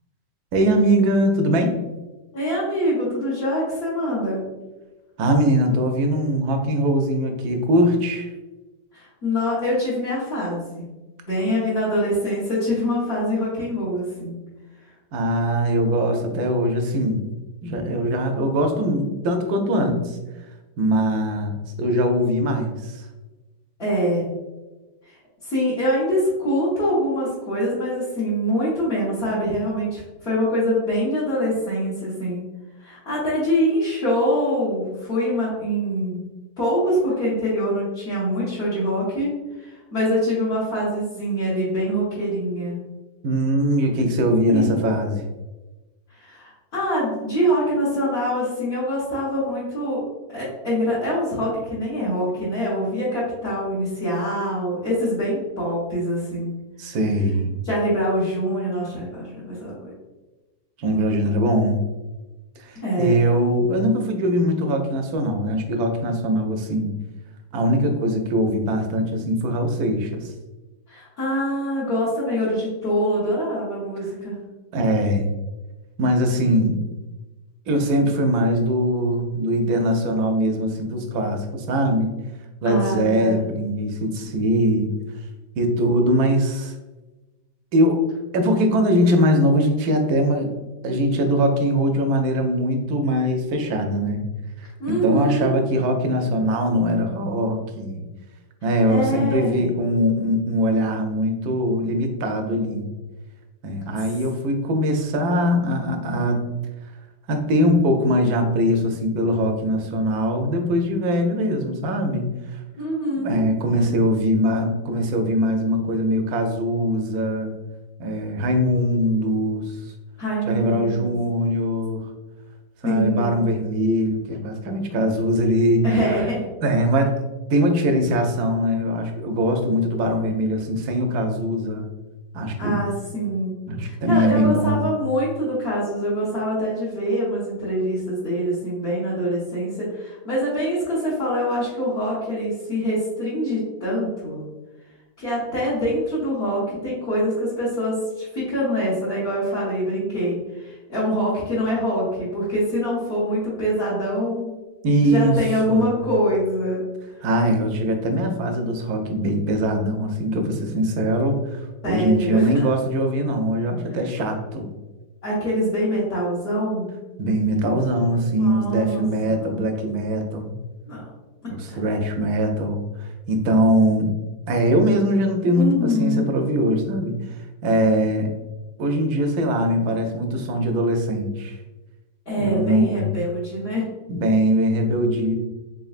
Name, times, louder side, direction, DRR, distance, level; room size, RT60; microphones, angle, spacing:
voice 1, 0.5-1.8 5.2-8.3 15.1-17.3 17.6-20.2 20.8-23.0 43.2-45.3 56.8-57.6 60.8-61.8 62.6-66.9 67.5-70.3 74.7-75.3 76.0-76.8 77.7-82.1 82.6-84.9 85.6-86.7 87.7-88.0 88.3-90.5 90.8-94.2 94.6-98.0 98.6-102.9 103.6-106.4 107.3-112.3 112.5-112.6 113.2-117.5 118.0-119.7 120.5-122.0 122.8-126.2 126.6-127.1 127.5-131.9 132.3-132.8 133.7-134.8 154.8-155.4 155.7-156.0 157.2-164.7 167.2-170.6 171.5-174.1 174.5-177.2 177.6-178.3 178.8-181.6 182.4-183.1 184.1-185.3, equal, 70° right, 5 dB, 1.0 m, -21 dB
voice 2, 2.3-4.4 8.9-10.8 11.3-14.3 17.7-17.8 23.8-24.2 25.1-32.4 32.8-36.2 36.6-42.8 44.5-44.7 46.1-50.0 50.3-56.5 57.6-59.8 62.8-63.2 70.9-74.4 82.6-83.4 94.8-95.5 98.9-99.7 112.8-113.4 120.2-121.2 122.8-123.5 125.8-126.5 132.6-144.4 145.2-154.5 155.0-156.8 161.8-162.6 165.2-166.9 168.3-169.5 170.9-171.0 171.4-171.6 175.4-176.3 182.3-183.8, equal, 40° left, -10 dB, 1.3 m, -24 dB
3.9 x 3.8 x 2.4 m, 1.1 s
omnidirectional pair, 1.9 m